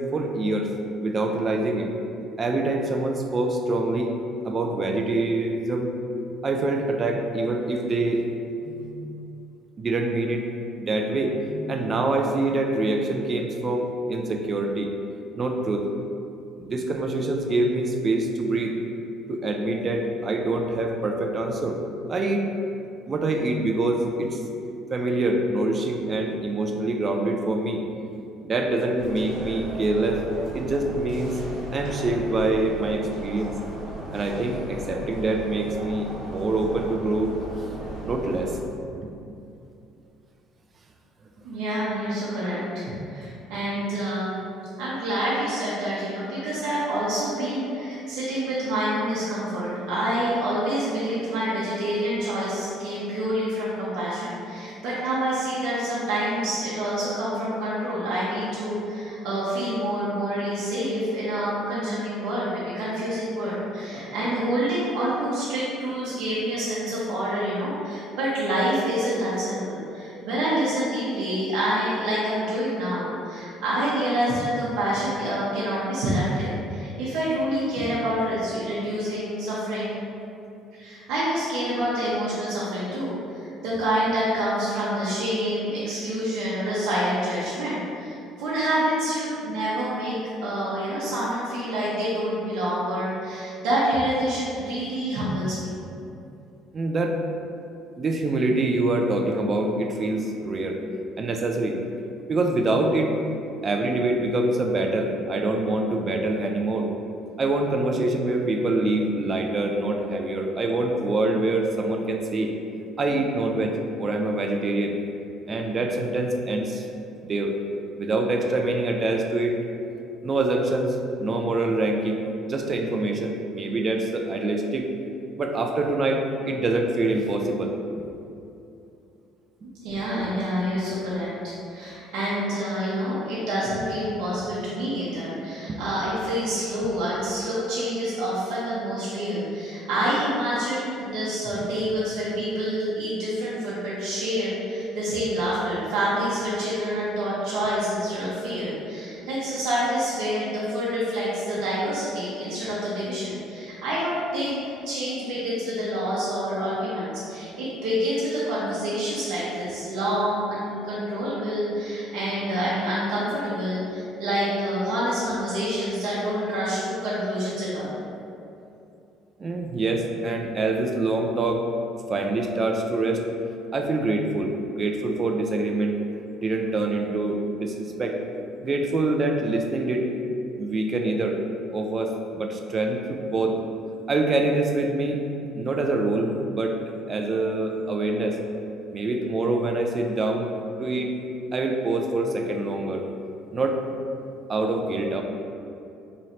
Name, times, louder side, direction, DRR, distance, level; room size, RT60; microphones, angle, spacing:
voice 1, 0.1-0.7 1.0-1.9 2.4-4.2 4.4-5.9 6.4-8.2 8.6-9.0 9.8-10.5 10.8-14.9 15.3-15.9 16.6-18.8 19.3-21.8 22.1-22.5 23.1-24.4 24.9-27.8 28.4-30.2 30.5-31.4 31.7-33.5 34.1-37.4 38.0-38.6 39.0-39.1 41.4-41.5 96.7-97.2 98.0-100.8 101.2-101.8 102.3-103.1 103.6-106.9 107.4-112.5 113.0-114.9 115.5-116.9 117.2-117.6 118.0-119.6 120.2-124.9 125.4-127.7 135.7-135.8 169.4-171.6 172.1-173.2 173.7-176.0 176.4-178.2 178.6-180.1 180.6-181.4 181.7-183.6 184.1-185.2 185.5-188.4 188.9-190.5 190.8-191.1 191.5-193.1 193.5-193.8 194.5-195.2, right 2 dB, 30° right, 3 dB, 0.4 m, -25 dB
sound 1, 29.0-38.6, right 1 dB, 60° right, 1.1 m, -36 dB
voice 2, 41.4-44.4 44.8-80.0 80.7-95.7 129.8-131.3 131.7-167.9, equal, 80° right, -8 dB, 0.8 m, -27 dB
3.1 x 2.6 x 4.3 m, 2.7 s
cardioid pair, 120°, 0 cm